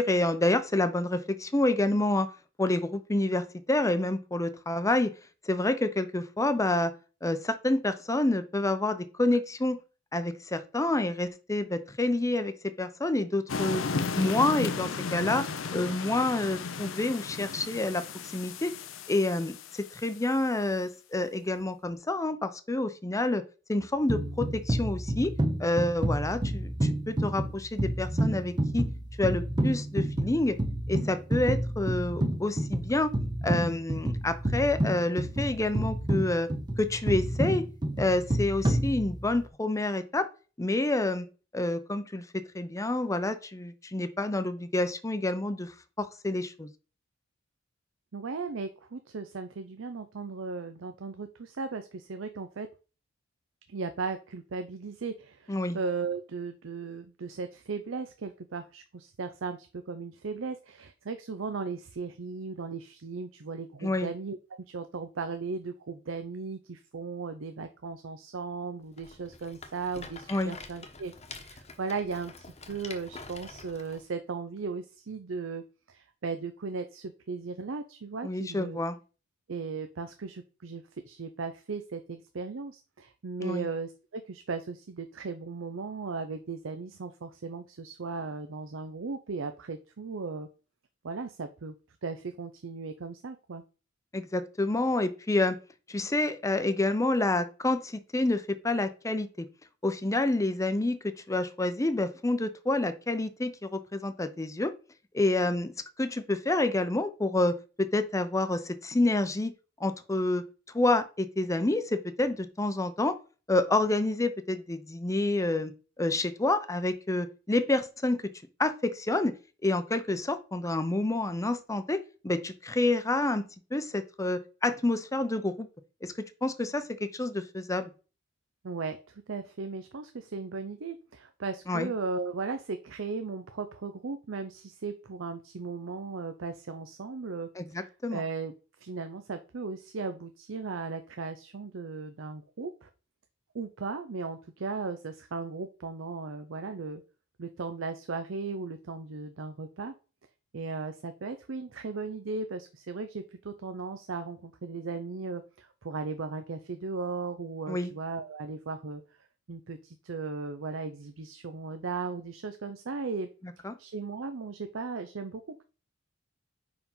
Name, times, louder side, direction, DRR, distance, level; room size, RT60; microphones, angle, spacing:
voice 1, 0.0-2.3 2.6-5.1 5.4-6.9 7.2-9.8 10.1-13.8 14.2-18.0 18.3-18.7 19.1-19.6 19.9-23.4 23.7-25.3 25.6-28.8 29.2-30.6 30.9-33.1 33.4-36.5 36.8-37.6 38.0-40.3 40.6-41.3 41.5-42.2 42.5-46.7 55.5-55.8 63.8-64.1 70.3-70.5 78.2-79.0 83.4-83.7 94.1-95.6 95.9-99.5 99.8-104.7 105.1-105.7 106.0-109.5 109.8-110.4 110.7-113.1 113.5-115.7 116.0-118.2 118.6-119.3 119.6-122.0 122.2-125.7 126.0-126.1 126.4-127.9 131.7-131.9 137.6-138.2 157.7-157.9 163.4-163.8, left 2 dB, 15° left, 10 dB, 0.6 m, -28 dB
Thunder Strike Video Game, 13.5-20.2, left 4 dB, 80° left, 0.6 m, -35 dB
sound 1, 24.1-39.5, right 1 dB, 20° right, 0.7 m, -30 dB
voice 2, 48.1-52.7 53.7-64.4 64.7-71.1 71.4-78.8 79.5-90.5 91.0-91.7 92.0-93.6 128.6-138.5 138.8-142.9 143.5-147.0 147.4-149.9 150.5-159.0 159.5-163.3 163.8-165.6, right 4 dB, 75° right, 8 dB, 0.6 m, -37 dB
Rattle, 68.9-74.0, left 4 dB, 35° left, 1.1 m, -47 dB
5.2 x 4.9 x 5.4 m, 0.35 s
head